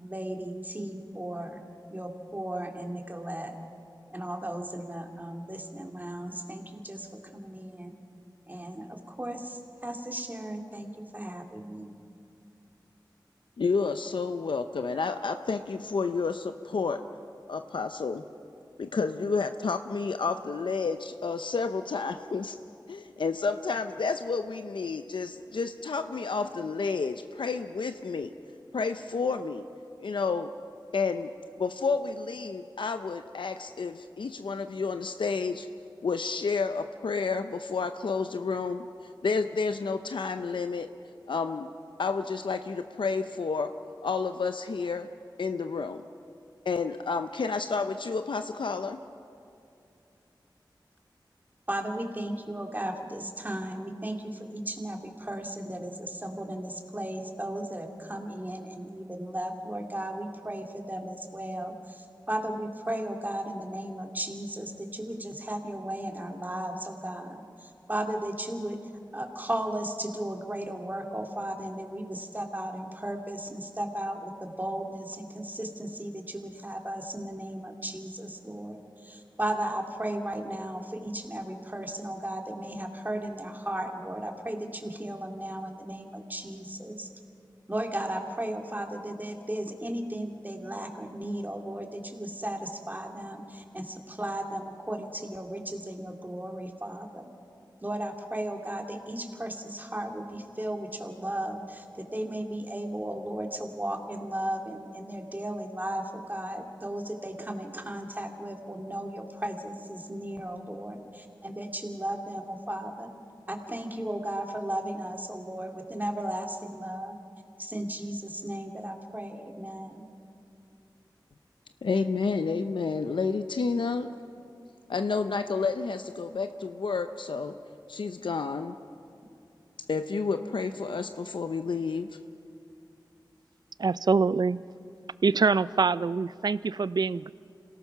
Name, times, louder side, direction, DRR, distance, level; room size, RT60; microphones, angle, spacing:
voice 1, 0.0-1.6 1.9-3.6 4.1-7.1 7.3-7.9 8.5-12.0 51.7-61.7 62.3-67.4 67.9-68.8 69.1-78.8 79.0-87.1 87.7-97.3 97.8-101.8 102.1-113.1 113.5-117.1 117.6-120.0, right 1 dB, 20° right, 2 dB, 2.4 m, -35 dB
voice 2, 13.6-17.0 17.5-18.2 18.8-22.5 22.9-28.3 28.7-29.7 30.0-30.5 30.9-31.3 31.6-35.7 36.0-38.9 39.2-40.9 41.3-41.7 42.0-43.7 44.0-45.1 45.4-46.0 46.7-49.0 121.8-124.1 124.9-127.5 127.9-128.8 129.9-132.1, left 4 dB, 85° left, 8 dB, 0.6 m, -30 dB
voice 3, 133.8-134.6 135.2-137.3, right 4 dB, 60° right, 18 dB, 0.4 m, -25 dB
26.5 x 18.0 x 5.9 m, 2.6 s
wide cardioid pair, 50°, 8 cm